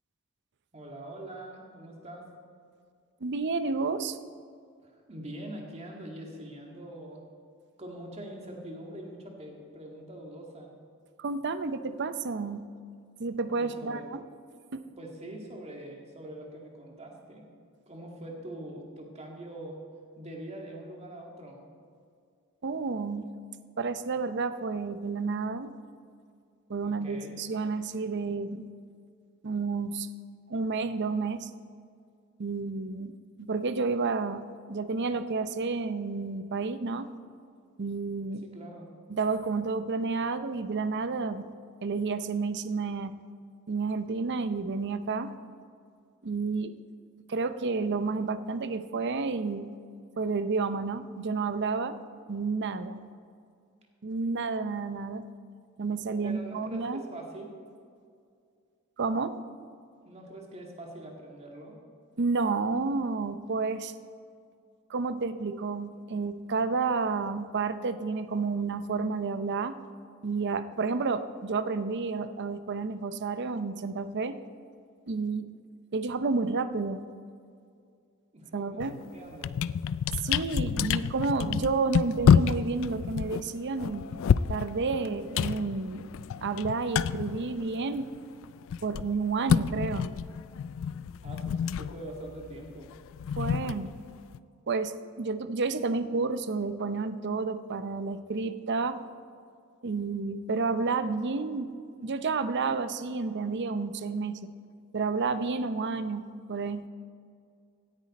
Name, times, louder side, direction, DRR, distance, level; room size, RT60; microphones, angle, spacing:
voice 1, 0.7-2.3 4.8-7.2 7.8-10.7 13.6-14.1 15.0-17.5 17.9-19.8 20.2-21.6 26.8-27.3 38.4-38.9 56.2-57.5 60.1-61.8 78.3-79.5 91.2-92.9, right 1 dB, 30° right, 0 dB, 2.0 m, -43 dB
voice 2, 3.2-4.2 11.2-12.6 13.2-14.2 14.7-14.8 22.6-23.3 23.8-25.7 26.7-28.7 29.4-30.1 30.5-31.5 32.4-34.4 34.7-37.1 37.8-38.4 39.1-41.5 41.8-43.1 43.7-45.3 46.2-46.7 47.3-49.7 50.2-52.0 52.3-53.0 54.0-55.2 55.8-57.0 59.0-59.4 62.2-63.9 64.9-69.8 70.2-74.4 75.1-75.5 75.9-77.0 78.5-79.0 80.2-84.0 84.5-86.1 86.4-88.1 88.8-90.1 93.4-93.9 94.7-99.0 99.8-101.7 102.0-104.5 104.9-106.2 106.5-106.8, right 4 dB, 55° right, 11 dB, 0.6 m, -30 dB
sound 1, 78.8-79.0 79.3-88.2 88.4-94.4, left 7 dB, 65° left, 0.3 m, -28 dB
17.5 x 9.9 x 4.2 m, 2.3 s
head